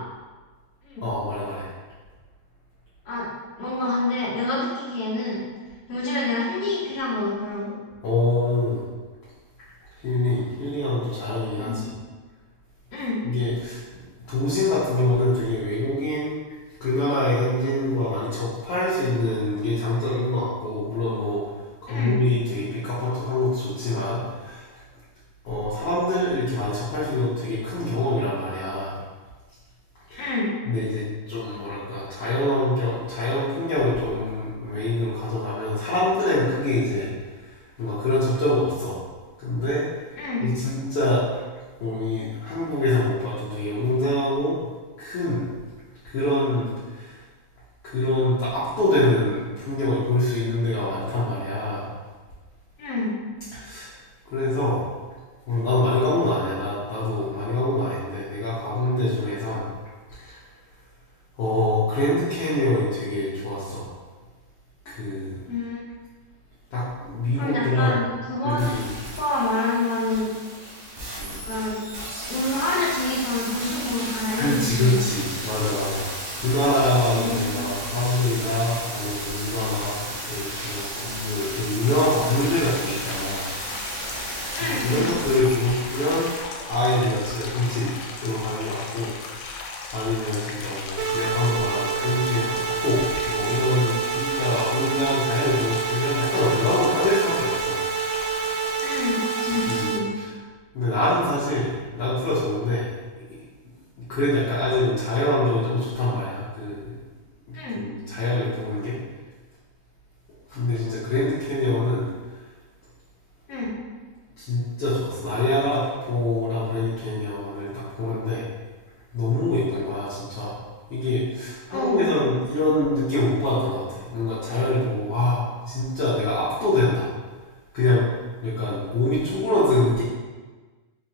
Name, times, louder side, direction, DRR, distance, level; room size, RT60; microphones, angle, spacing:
voice 1, 1.0-1.7 8.0-8.8 10.0-11.9 13.2-13.8 14.3-16.3 16.8-21.4 21.8-24.6 25.4-29.0 30.1-30.3 30.6-37.1 37.8-39.0 39.4-39.9 40.4-41.2 41.8-44.6 45.0-45.5 46.0-47.1 47.8-51.9 53.5-53.9 54.3-54.8 55.5-59.7 60.1-60.4 61.4-63.9 64.8-65.4 66.7-68.0 68.4-68.9 74.4-76.1 76.4-80.0 80.3-83.5 84.6-86.3 86.7-87.9 88.2-89.1 89.9-97.8 99.6-100.3 100.7-102.9 104.1-106.9 107.5-109.0 110.5-112.0 114.4-118.4 119.1-120.6 120.9-127.1 127.7-128.0 128.4-130.0, left 2 dB, 65° left, -10 dB, 1.6 m, -25 dB
voice 2, 3.6-5.4 5.9-7.8 11.6-11.8 12.9-13.2 21.9-22.1 30.2-30.5 40.2-40.5 52.8-53.1 65.5-65.9 67.4-68.8 69.1-70.3 70.6-70.7 71.4-71.8 72.3-75.0 77.1-77.5 84.5-85.1 98.8-100.1 107.5-107.8 113.5-113.7 121.7-122.1, left 2 dB, 40° left, -9 dB, 1.5 m, -27 dB
sound 1, 68.6-86.4 86.7-86.8, right 1 dB, 65° right, 1.9 m, -34 dB
sound 2, 81.8-99.9, left 4 dB, 85° left, 2.0 m, -37 dB
sound 3, 91.0-100.0, right 6 dB, 85° right, 1.3 m, -27 dB
5.9 x 3.0 x 2.8 m, 1.4 s
omnidirectional pair, 3.3 m